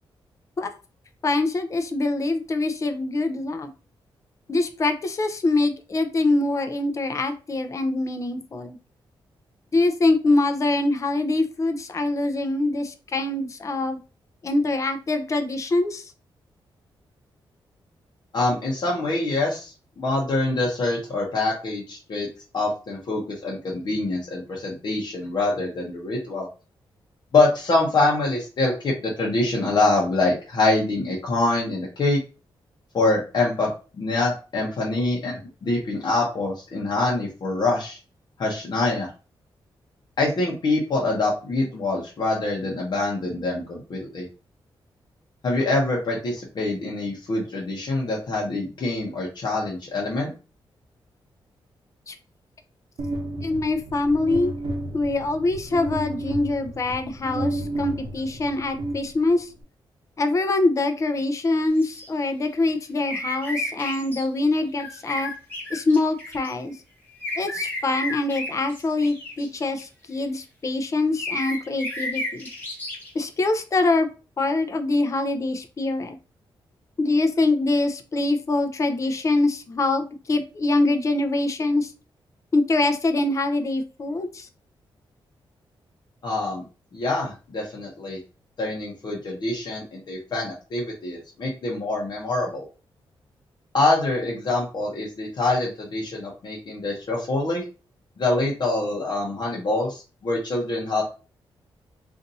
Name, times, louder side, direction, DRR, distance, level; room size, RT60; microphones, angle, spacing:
voice 1, 1.2-3.7 4.5-8.8 9.7-14.0 14.4-16.1 52.1-52.2 53.4-54.5 54.9-59.5 60.2-65.3 65.7-66.8 67.4-72.5 73.1-74.1 74.4-76.2 77.0-81.9 82.5-84.5, left 2 dB, 35° left, 7 dB, 0.5 m, -24 dB
voice 2, 18.3-22.3 22.5-26.5 27.3-32.2 32.9-38.0 38.4-39.1 40.2-44.3 45.4-50.3 86.2-86.6 86.9-88.2 88.6-92.6 93.7-97.6 98.2-101.0, left 2 dB, 50° left, -3 dB, 0.8 m, -25 dB
sound 1, 53.0-59.6, right 1 dB, 65° right, 0.9 m, -32 dB
sound 2, 61.8-62.1 63.1-64.2 64.8-66.5 67.2-69.8 71.1-73.1, left 2 dB, 20° left, 1.1 m, -32 dB
2.7 x 2.5 x 3.9 m, 0.33 s
wide cardioid pair, 130°, 9 cm